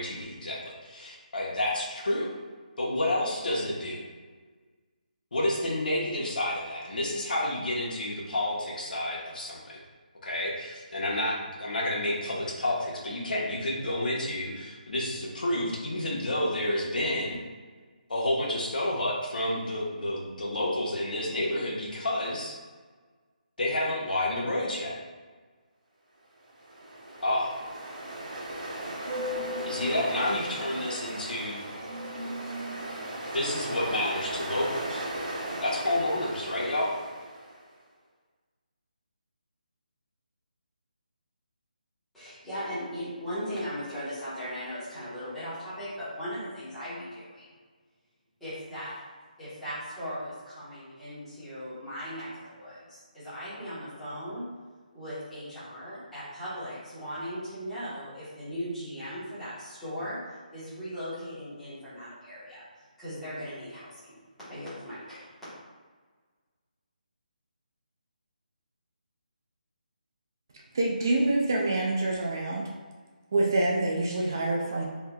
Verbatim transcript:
Exactly. Right? That's true. But what else does it do? What is the negative side of that? And this is how you get into the politics side of something, okay? And I'm not I'm not going to make public politics, but you can. You could go into, this is approved, even though there's been a whole bunch of scuttlebutt from the, the, the locals in this neighborhood because they haven't widened the roads yet. Oh. You see that? Now you've turned this into, this is what matters to locals. That's homeowners, right, y'all? Yeah, and you, one thing I'm going to throw this out there, and I know it's kind of a little bit off topic, but one of the things I'd be doing, if that if that storm was coming into my neck of the woods, is I'd be on the phone with H R at Publix wanting to know if the new G M for that store is relocating in from that area, because they're going to need housing. I yield the mic. They do move their managers around within, they usually hire from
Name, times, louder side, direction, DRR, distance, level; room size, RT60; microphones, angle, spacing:
voice 1, 0.0-2.3 2.8-4.0 5.3-9.8 10.2-17.4 18.1-22.6 23.6-25.0 27.2-27.5 29.6-31.6 33.3-35.0 35.6-36.9, left 1 dB, 75° left, -4 dB, 1.2 m, -30 dB
Ocean, 26.5-37.6, right 1 dB, 65° right, 1.1 m, -36 dB
voice 2, 42.1-47.5 48.4-49.0 49.4-54.5 54.9-60.2 60.5-62.6 63.0-64.2 64.5-65.3, equal, ahead, -17 dB, 1.1 m, -38 dB
voice 3, 70.7-72.7 73.3-74.9, right 2 dB, 25° right, -2 dB, 0.4 m, -26 dB
4.4 x 3.3 x 2.3 m, 1.5 s
hypercardioid pair, 175°, 5 cm